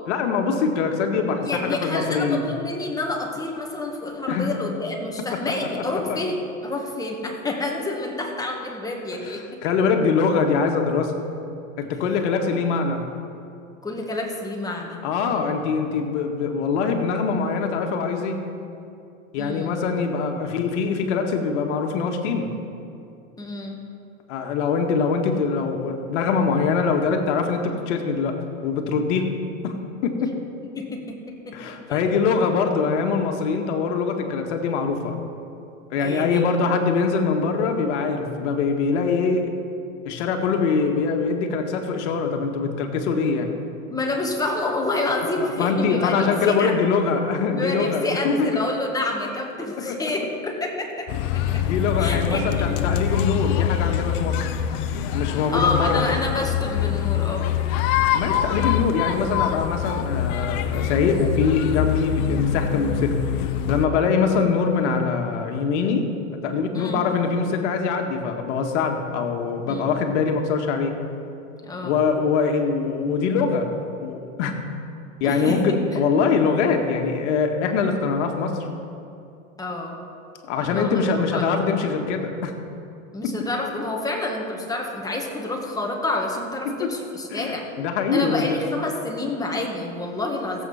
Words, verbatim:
لأ، ما بُصّي الكلاكسات دي باحسها يعني حاجات هل أنت المصريين. مطلوب مني إن أنا أطير مثلًا فوق العربية اللي قدّام؟ مش فاهماك، أروح فين، أروح فين؟ أنزل من تحت أعمل الباب يعني. خلّي بالِك دي لغة، دي عايزة دراسة، أنتِ كل كلاكس ليه معنى. كل كلاكس ليه معنى. آه، أنتِ أنتِ ب ب والله بنغمة معيّنة تعرفي هو عايز إيه، يعني إمم. مثلًا يبقى ب في في في كلاكس بيبقى معروف إن هو شتيمة. إمم. آآ لو أنتِ لو أنتِ ت لو نغمة معيّنة لو جَرِت تعرفي إن أنتِ بتتشتمي دلوقتي وبتردّيها. فهي دي لغة برضه، أيام المصريين طوّروا لغة الكلاكسات دي معروفة، يعني أي برضه حد بينزل من برّه بيبقى عارف، ب بي بيلاقي إيه، الشارع كلّه بي بي بيدّي كلاكسات في إشارة، طَب أنتم بتكلكسوا ليه يعني؟ ما أنا مش فاهمة والله العظيم في فأنتِ إيه، فأنا بابقى عشان كده نفسي باقول لِك دي أ لغة، دي بابقى نفسي لغة. أنزل أقول له نعم يا كابتن خير. دي لغة يعني مثلًا ت تعليق النور دي حاجة عندنا في مصر، مش موجودة في آه، أنا برّه. أنا باشطب بالنور آه. ماشي تقليب النور، يعني مثلًا أبقى مثلًا آآ سايق وفي جنبي مساحة الموتوسيكل، لمّا بالاقي مثلًا نور من على يميني تقليبة نور إمم. باعرف إن في موتوسيكل عايز يعدّي، فباوسّع له أو بابقى إمم. واخد بالي ما اكسرش عليه، و آه. و ودي لغة، يعني ممكن والله لغات يعني آآ إحنا اللي اخترعناها في مصر. آه، عشان أنتِ مش ه مش والله. هتعرفي تمشي غير كده. مش هتعرف ما هو فعلًا أنت مش هتعرف، أنت عايز قدرات خارقة علشان تعرف تمشي في الشارع، ده أنا بقى حقيقي. لي خمس سنين باعاني والله العظيم.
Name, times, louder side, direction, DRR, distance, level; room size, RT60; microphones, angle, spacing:
voice 1, 0.1-2.4 4.3-4.5 5.8-6.2 9.6-11.1 11.8-13.0 15.0-18.4 19.3-22.5 24.3-28.4 28.6-29.2 29.6-29.7 30.0-30.3 31.5-35.2 35.9-39.5 40.0-43.5 45.2-48.5 49.8-50.0 51.5-54.3 55.1-56.1 58.1-63.1 63.7-66.1 66.3-70.9 71.8-73.7 74.0-74.5 75.2-78.6 80.4-82.5 83.2-83.3 86.6-86.9 87.3-88.6, left 5 dB, 60° left, 4 dB, 1.8 m, -23 dB
voice 2, 1.4-9.6 13.8-15.0 15.3-15.5 19.4-19.7 23.4-23.8 30.2-30.3 30.7-32.0 36.0-36.4 40.1-40.2 43.9-46.8 47.6-51.1 51.5-51.6 52.0-52.7 55.5-57.5 66.7-67.0 69.7-69.9 71.6-71.9 75.2-75.8 79.6-80.0 80.6-81.7 83.1-87.7 88.1-90.6, left 2 dB, 10° left, 0 dB, 1.7 m, -28 dB
Ambience of a playground in the park, 51.1-63.9, left 10 dB, 45° left, 0.8 m, -24 dB
16.0 x 8.1 x 5.7 m, 2.5 s
hypercardioid pair, 120°, 40 cm